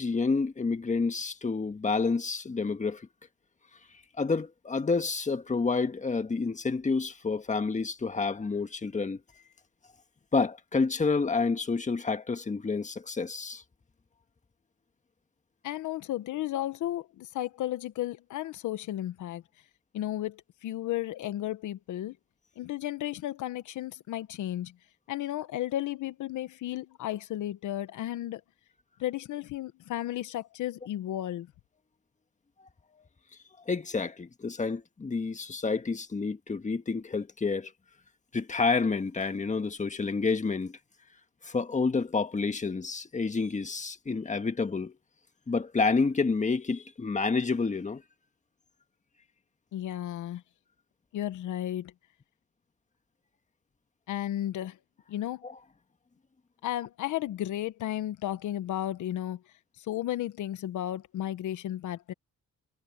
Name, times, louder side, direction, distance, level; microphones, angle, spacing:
voice 1, 0.0-3.1 4.2-9.2 10.3-13.6 33.7-37.7 38.3-40.8 41.4-44.9 45.5-48.0 55.4-55.6, left 4 dB, 25° left, 1.6 m, -29 dB
voice 2, 15.6-19.4 19.9-22.2 22.6-24.7 25.1-28.4 29.0-31.5 49.7-50.4 51.1-51.9 54.1-54.8 55.1-55.4 56.6-59.4 59.8-62.1, left 13 dB, 80° left, 1.1 m, -33 dB
cardioid pair, 90°, 30 cm